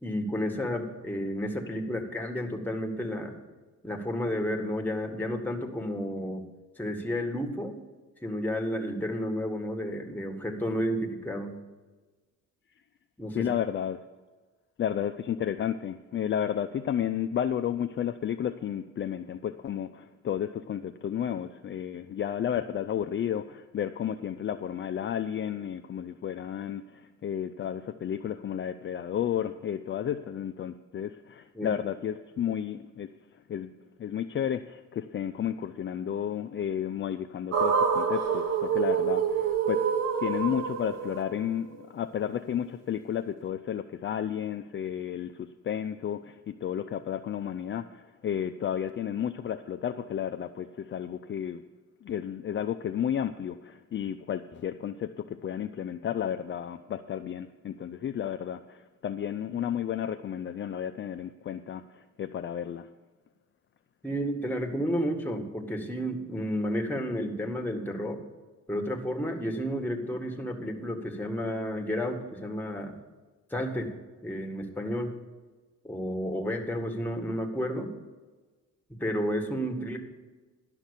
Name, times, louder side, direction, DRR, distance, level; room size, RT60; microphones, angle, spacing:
voice 1, 0.0-3.4 3.8-6.4 6.8-7.8 8.2-11.5 13.2-13.5 31.6-31.7 64.0-68.2 68.7-73.0 73.5-73.9 74.2-75.2 75.8-77.9 78.9-80.0, equal, 5° left, 3 dB, 1.8 m, -31 dB
voice 2, 13.3-14.0 14.8-33.1 33.5-33.7 34.0-39.8 40.2-51.6 52.0-62.9, left 9 dB, 40° left, 8 dB, 0.5 m, -32 dB
sound 1, 37.5-41.8, right 7 dB, 55° right, 1.2 m, -27 dB
11.5 x 5.9 x 8.2 m, 1.3 s
cardioid pair, 90°, 30 cm